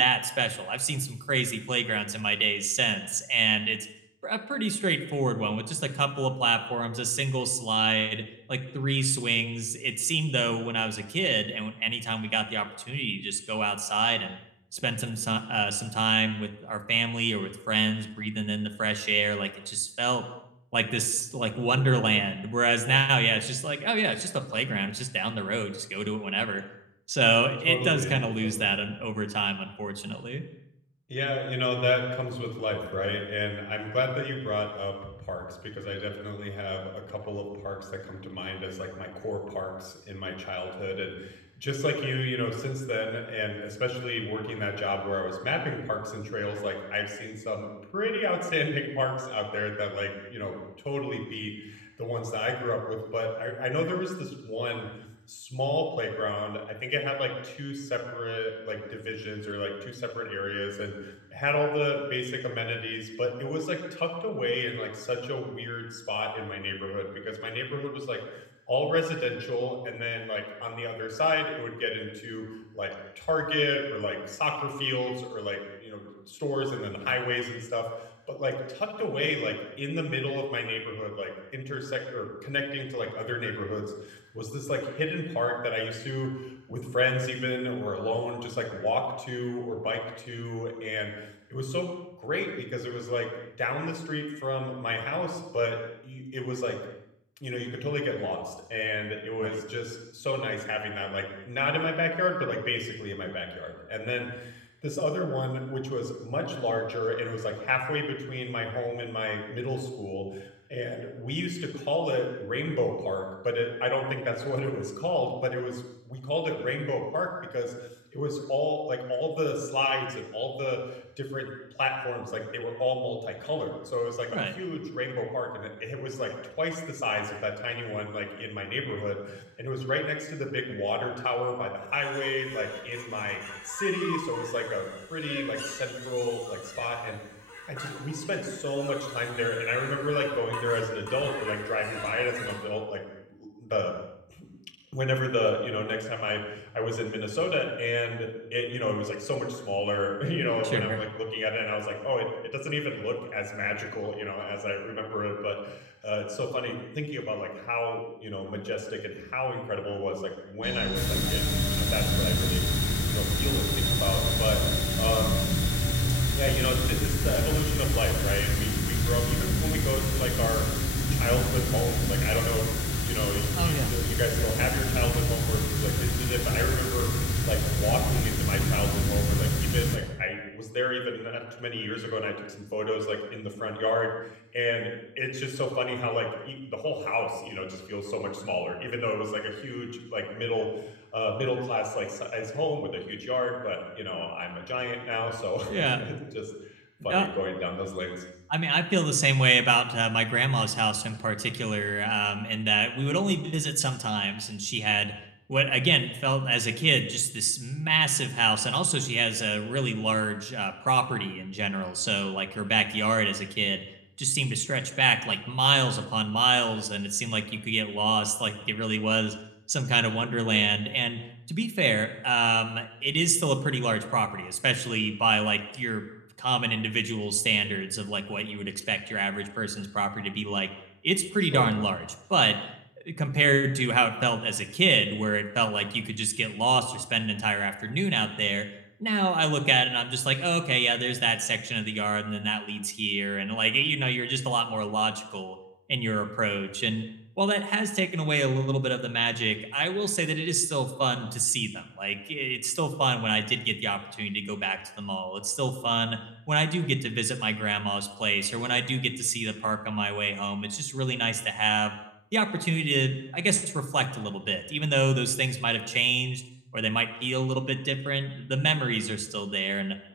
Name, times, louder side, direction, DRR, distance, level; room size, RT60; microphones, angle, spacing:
voice 1, 0.0-3.8 4.2-14.4 14.7-20.2 20.7-26.6 27.1-30.4 99.4-99.6 124.3-124.6 150.6-151.0 173.6-174.0 195.7-196.1 197.1-197.3 198.5-205.1 205.5-213.8 214.2-219.3 219.7-221.2 221.5-226.0 226.4-230.7 231.0-232.0 232.3-232.6 233.1-238.7 239.0-245.6 245.9-247.0 247.4-256.2 256.5-261.9 262.3-266.4 266.7-270.0, right 4 dB, 40° right, 10 dB, 2.2 m, -27 dB
voice 2, 27.7-28.7 31.1-34.9 35.2-50.6 50.8-72.4 72.7-91.9 92.2-93.3 93.6-96.8 97.4-117.7 118.1-121.5 121.7-133.4 133.7-137.2 137.7-143.0 143.3-143.9 144.3-144.5 144.9-152.3 152.5-164.6 165.0-165.4 166.3-172.6 173.0-198.2 231.5-231.6, left 2 dB, 45° left, 3 dB, 6.3 m, -31 dB
sound 1, 131.9-142.6, left 2 dB, 15° left, 6.1 m, -41 dB
sound 2, 160.6-167.0, right 1 dB, 15° right, 4.0 m, -31 dB
sound 3, 160.9-180.0, left 1 dB, 80° left, 4.6 m, -27 dB
25.5 x 24.0 x 7.3 m, 0.69 s
head